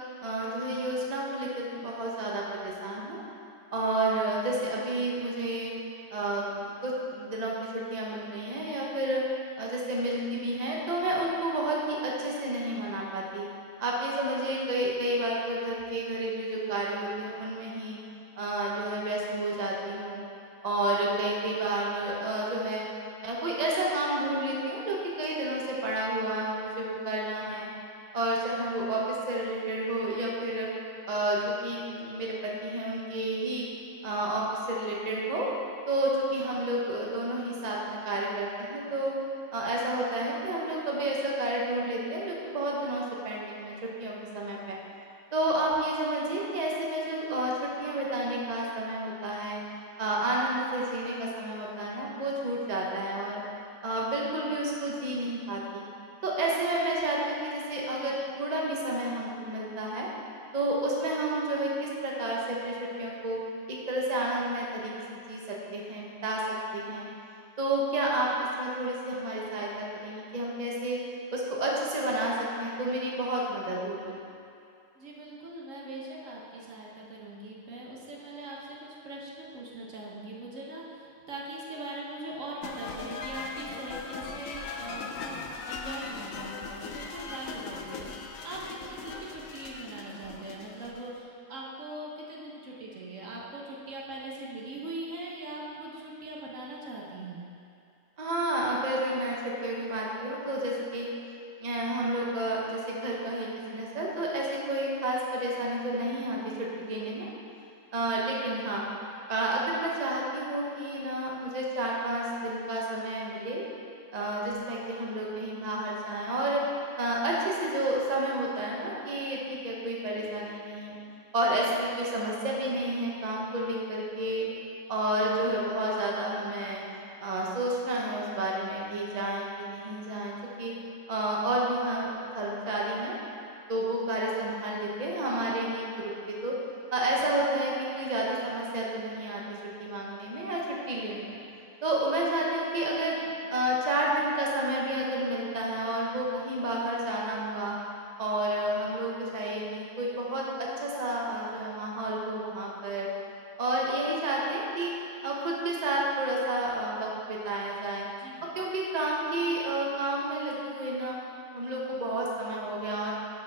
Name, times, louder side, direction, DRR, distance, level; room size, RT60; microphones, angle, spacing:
voice 1, 0.2-3.2 3.7-5.7 6.1-9.2 9.6-13.5 13.8-18.0 18.3-20.2 20.6-22.8 23.2-27.7 28.1-30.7 31.1-33.7 34.0-35.5 35.9-39.1 39.5-44.7 45.3-49.6 50.0-53.4 53.8-55.8 56.2-60.1 60.5-63.4 63.7-67.1 67.6-68.3 68.6-71.0 71.3-74.2 98.2-101.1 101.6-107.3 107.9-108.8 109.3-113.6 114.1-116.6 117.0-121.0 121.3-124.5 124.9-126.8 127.2-130.7 131.1-133.2 133.7-136.5 136.9-139.4 139.8-141.4 141.8-143.1 143.5-147.8 148.2-153.1 153.6-154.9 155.2-158.1 158.5-161.2 161.5-163.1, right 1 dB, 35° right, -3 dB, 1.1 m, -30 dB
voice 2, 74.9-85.4 85.7-97.5 143.1-143.3 158.1-158.4, right 2 dB, 70° right, -3 dB, 1.4 m, -41 dB
sound 1, 82.6-91.2, left 4 dB, 85° left, 1.1 m, -39 dB
11.0 x 5.7 x 3.4 m, 2.5 s
omnidirectional pair, 1.4 m